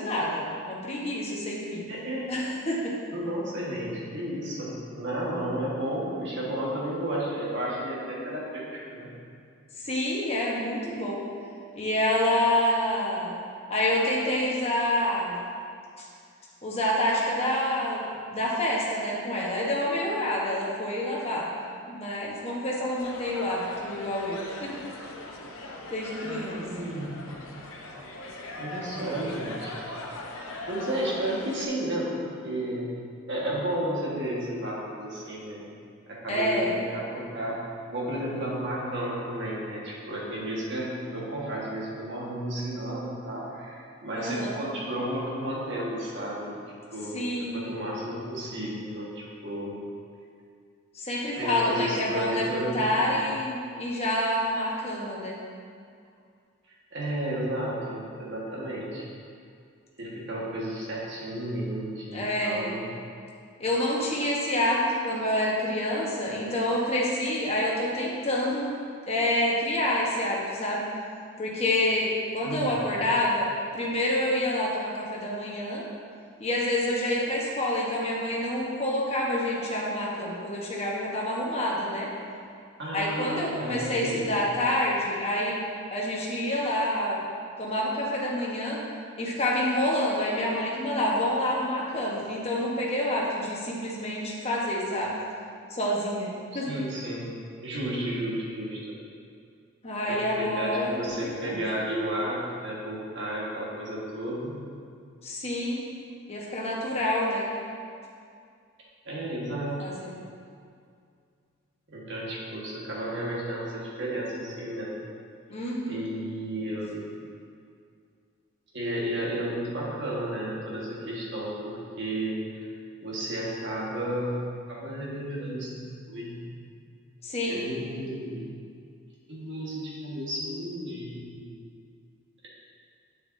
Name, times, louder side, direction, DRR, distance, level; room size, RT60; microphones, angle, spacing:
voice 1, 0.0-1.9 2.3-3.0 9.8-11.2 11.7-13.4 13.7-15.4 16.0-16.1 16.6-18.0 18.3-21.5 21.9-24.7 25.9-26.6 36.3-36.7 44.1-44.6 47.1-47.6 50.9-55.4 62.1-62.7 63.6-68.7 69.1-70.8 71.4-73.5 73.7-75.8 76.4-82.1 82.9-85.6 85.9-87.2 87.6-88.8 89.2-95.1 95.7-96.7 99.8-100.9 101.2-101.6 105.2-105.8 106.3-107.5 109.8-110.1 115.5-116.1 127.2-127.7, left 1 dB, 30° left, -4 dB, 1.0 m, -27 dB
voice 2, 1.9-2.3 3.1-9.1 26.2-27.2 28.6-29.8 30.7-32.8 33.3-35.7 36.1-37.6 37.9-46.6 46.9-49.7 51.4-53.3 56.9-59.0 60.0-62.9 72.4-72.9 82.8-84.4 96.5-97.3 97.6-98.9 100.0-104.6 109.0-110.0 111.9-114.9 115.9-117.0 118.7-122.4 123.0-124.4 124.7-126.6 127.5-128.4 129.3-131.5, right 1 dB, 55° right, -5 dB, 1.4 m, -32 dB
sound 1, 23.0-31.7, left 2 dB, 65° left, 0.7 m, -40 dB
7.3 x 6.8 x 2.6 m, 2.3 s
head